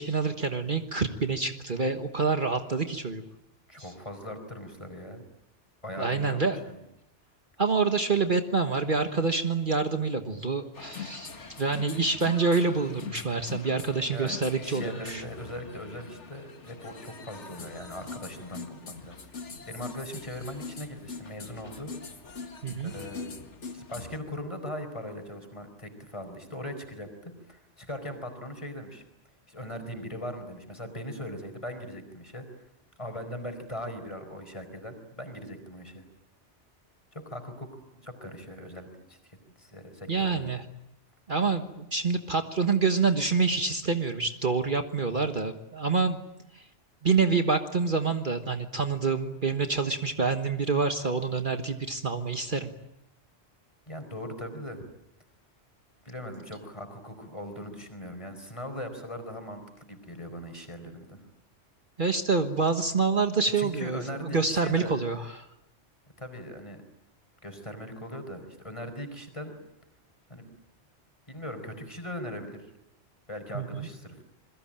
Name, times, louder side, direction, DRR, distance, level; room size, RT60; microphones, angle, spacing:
voice 1, 0.0-3.2 6.0-6.6 7.6-11.3 11.6-15.2 22.6-22.9 40.1-40.6 41.3-46.2 47.0-52.7 62.0-65.4 73.5-73.9, right 4 dB, 45° right, 6 dB, 1.5 m, -27 dB
voice 2, 3.7-5.2 5.8-6.8 14.1-19.2 19.7-21.9 22.8-29.0 29.5-32.5 33.0-36.0 37.1-40.5 53.9-54.8 56.0-61.2 63.5-64.9 66.2-66.8 67.4-69.5 70.3-70.4 71.3-72.6 73.3-74.2, equal, 25° left, 7 dB, 4.8 m, -40 dB
sound 1, 10.7-24.2, left 5 dB, 80° left, 2.2 m, -43 dB
27.5 x 22.5 x 8.9 m, 0.82 s
omnidirectional pair, 1.2 m